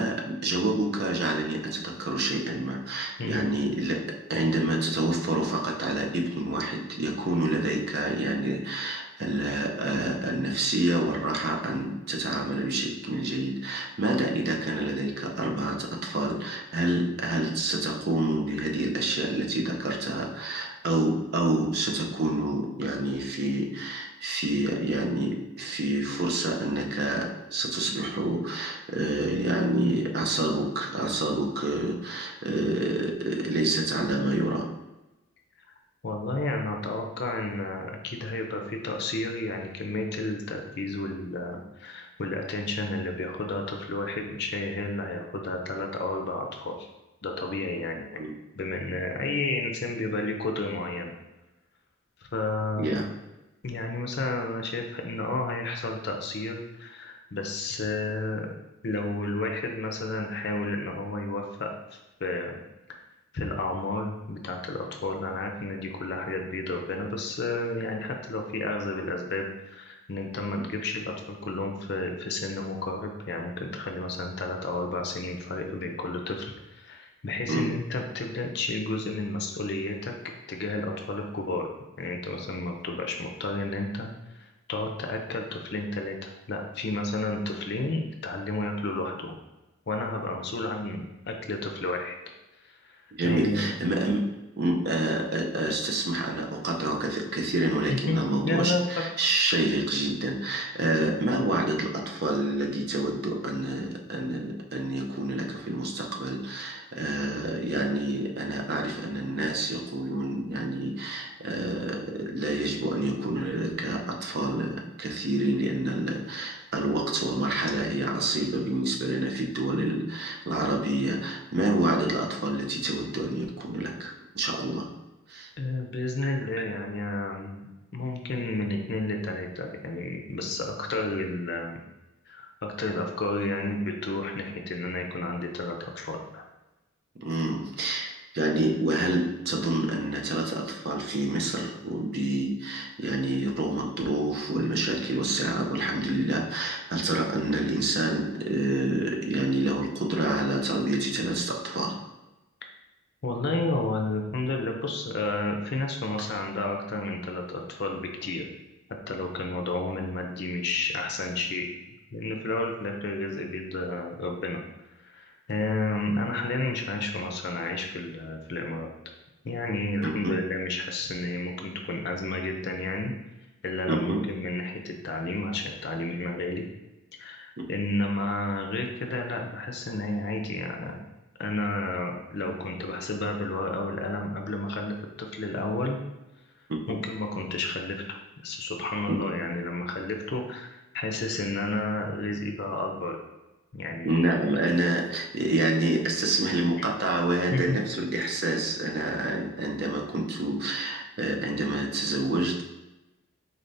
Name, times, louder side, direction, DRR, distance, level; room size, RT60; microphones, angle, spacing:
voice 1, 0.0-34.7 48.2-48.3 52.8-53.1 77.5-77.7 93.1-94.3 94.6-124.9 125.3-125.5 137.2-152.0 156.2-156.3 170.0-170.4 173.9-174.2 186.9-187.0 194.0-202.6, right 1 dB, 50° right, 2 dB, 0.6 m, -28 dB
voice 2, 36.0-46.9 47.2-48.1 48.6-51.1 52.2-53.0 53.6-58.5 58.8-62.6 63.3-80.1 80.5-81.7 82.0-89.4 89.9-92.1 92.7-93.7 97.9-98.2 98.4-99.0 125.6-127.7 127.9-131.8 132.3-136.4 153.2-158.5 159.1-161.7 162.1-164.6 165.0-168.9 169.4-173.1 173.6-176.7 177.2-181.0 181.4-186.0 186.9-193.2 193.7-194.3 197.5-197.8, left 2 dB, 55° left, 3 dB, 0.5 m, -31 dB
4.2 x 3.3 x 2.6 m, 1.0 s
head